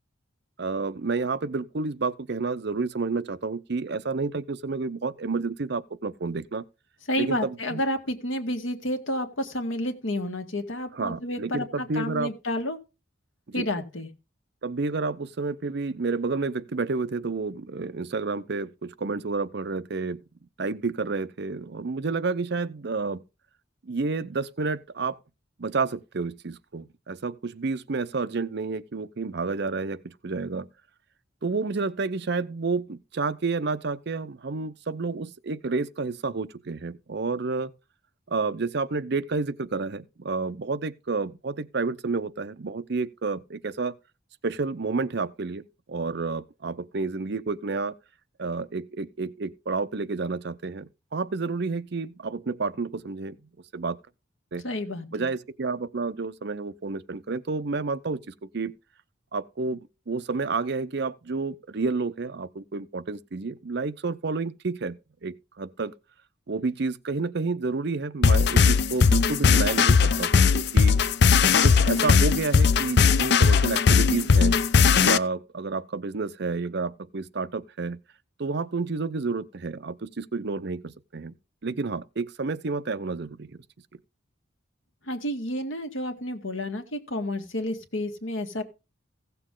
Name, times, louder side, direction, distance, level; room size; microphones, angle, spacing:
voice 1, 0.6-6.6 7.2-7.8 11.0-12.3 13.5-13.7 14.6-20.2 20.6-23.2 23.9-25.2 25.6-30.7 31.4-37.7 38.3-43.9 44.4-48.0 48.4-53.4 53.7-54.0 54.5-54.6 55.1-58.7 59.3-59.8 60.1-65.9 66.5-71.0 71.6-74.6 75.0-78.0 78.4-81.3 81.6-83.6, right 4 dB, 55° right, 0.6 m, -30 dB
voice 2, 7.1-12.8 13.5-14.1 54.6-55.3 85.1-88.6, left 1 dB, 75° left, 1.7 m, -30 dB
sound 1, 68.2-75.2, left 5 dB, 55° left, 0.5 m, -19 dB
16.0 x 6.9 x 3.8 m
head